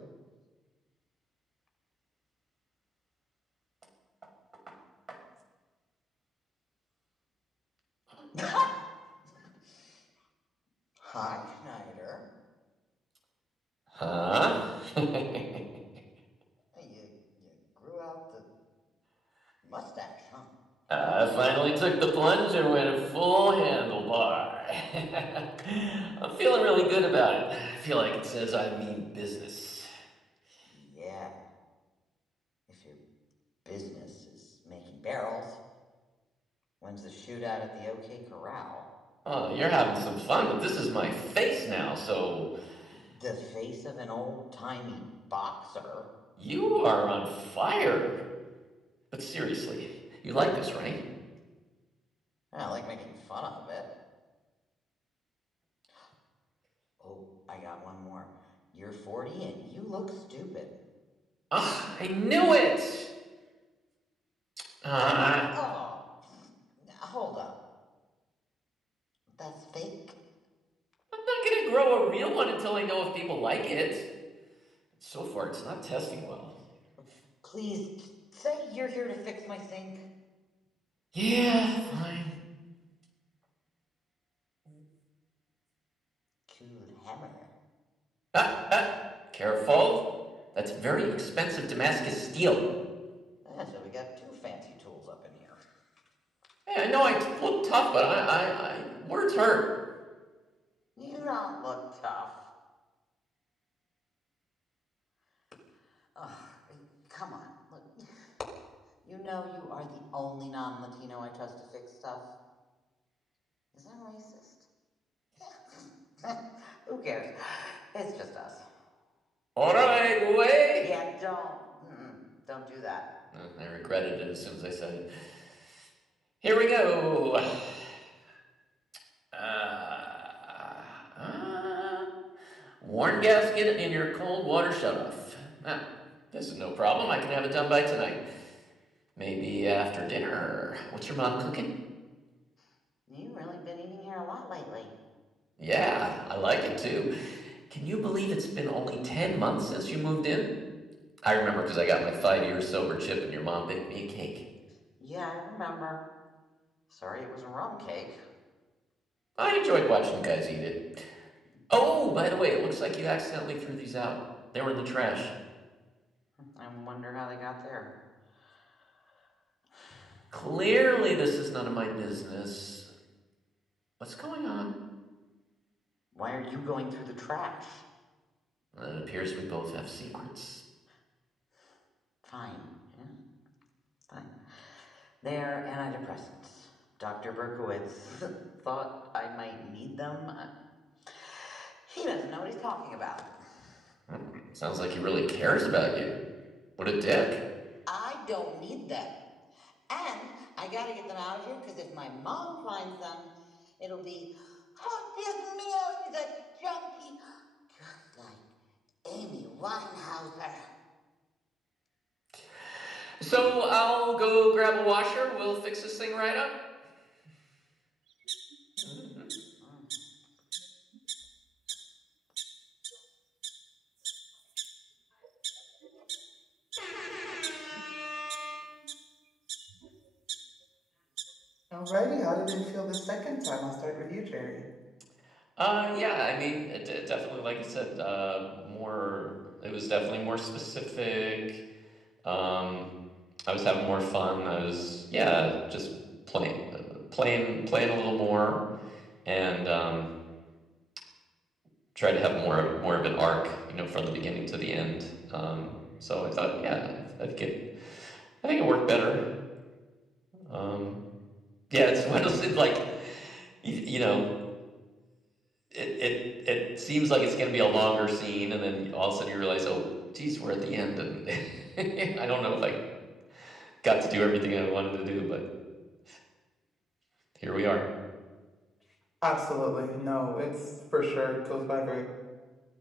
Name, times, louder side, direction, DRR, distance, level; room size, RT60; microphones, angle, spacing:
voice 1, 8.3-8.8 9.3-10.0 11.0-12.2 16.7-18.4 19.6-20.4 30.7-31.4 32.7-33.0 33.7-35.6 36.8-38.8 42.9-46.1 52.5-53.9 55.9-56.1 57.0-57.2 57.5-58.3 58.7-60.7 65.1-66.5 66.8-67.5 69.4-69.9 77.4-80.1 86.5-87.5 93.4-95.8 101.0-102.5 106.2-106.8 107.1-108.5 109.0-112.2 113.7-114.5 115.4-115.9 116.2-118.9 120.8-122.2 122.5-123.1 142.6-142.7 143.1-144.9 155.0-156.0 156.9-158.3 166.6-168.0 168.3-169.3 169.7-170.3 176.1-177.8 180.9-181.0 181.6-181.8 182.2-183.1 184.1-188.3 188.6-188.9 189.1-190.5 191.0-193.9 197.9-199.2 199.5-203.3 203.6-206.3 206.5-207.4 207.7-208.4 209.0-210.7 219.6-219.8, left 3 dB, 30° left, 0 dB, 6.1 m, -40 dB
voice 2, 13.9-15.6 20.9-30.0 39.3-43.0 46.4-48.2 49.1-50.0 50.2-51.0 61.5-63.1 64.8-65.4 71.1-74.0 75.0-76.5 81.1-82.3 88.3-88.9 89.3-90.0 90.6-92.6 96.7-99.6 119.6-120.9 123.4-125.4 125.8-125.9 126.4-128.4 129.3-132.1 132.4-135.8 136.3-138.5 139.2-141.7 145.6-150.5 151.2-154.4 159.4-161.2 161.7-164.2 164.5-165.3 170.3-172.8 174.0-174.7 178.8-180.6 194.1-194.3 194.5-196.1 196.8-197.4 212.3-216.5 218.8-219.3 235.6-239.3 239.6-241.6 242.2-242.8 243.5-245.9 246.3-246.8 247.1-248.6 248.9-249.0 249.3-250.1 252.0-255.8 256.0-256.9 257.2-259.3 260.3-261.0 261.7-264.3 265.7-266.2 266.4-269.8 270.1-272.8 273.3-275.4 276.1-276.2 277.4-277.9, right 2 dB, 35° right, 3 dB, 6.0 m, -29 dB
sound 1, 218.3-218.9 219.3-219.4 219.9-220.0 220.5-220.6 220.9-221.3 221.7-221.8 222.4-222.5 222.8-223.0 223.4-223.5 224.0-224.1 224.6-224.7 225.2-226.2 226.7-226.8 227.2-227.9 228.3-228.4 228.8-229.0 229.5-230.4 231.2-231.3 231.9-232.0 232.2-232.6 232.9-233.0 233.3-233.5, right 10 dB, 90° right, 1.6 m, -38 dB
voice 3, 226.8-228.6 231.7-234.6 279.2-280.5 280.9-282.0, left 1 dB, ahead, -2 dB, 7.4 m, -32 dB
26.5 x 17.0 x 5.7 m, 1.3 s
cardioid pair, 90°, 0 cm